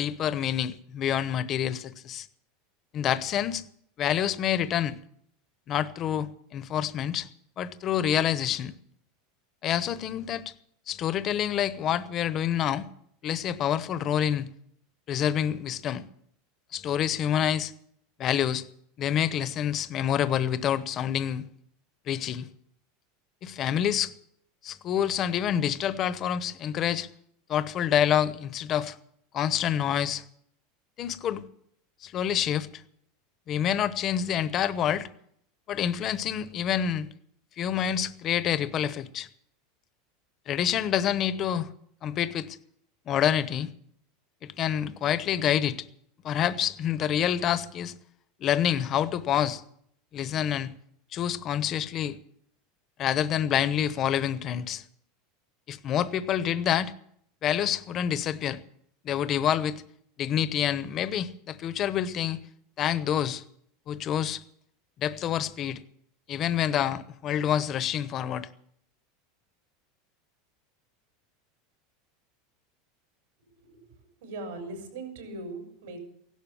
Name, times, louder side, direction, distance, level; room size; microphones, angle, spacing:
voice 1, 0.0-2.3 2.9-3.6 4.0-5.0 5.7-7.3 7.6-8.7 9.6-10.5 10.9-12.9 13.2-14.5 15.1-16.0 16.7-17.7 18.2-18.7 19.0-21.4 22.1-22.5 23.4-24.1 24.6-27.1 27.5-29.0 29.3-30.2 31.0-31.4 32.0-32.7 33.5-35.1 35.7-37.1 37.6-39.3 40.5-41.7 42.0-42.6 43.1-43.7 44.4-45.8 46.2-47.9 48.4-49.6 50.1-50.7 51.1-52.2 53.0-54.8 55.7-56.9 57.4-58.6 59.0-59.8 60.2-62.4 62.8-63.4 63.9-64.4 65.0-65.8 66.3-68.5, left 10 dB, 30° left, 0.9 m, -27 dB
voice 2, 74.2-76.0, right 2 dB, 80° right, 6.7 m, -39 dB
16.5 x 12.0 x 7.1 m
supercardioid pair, 160°, 0 cm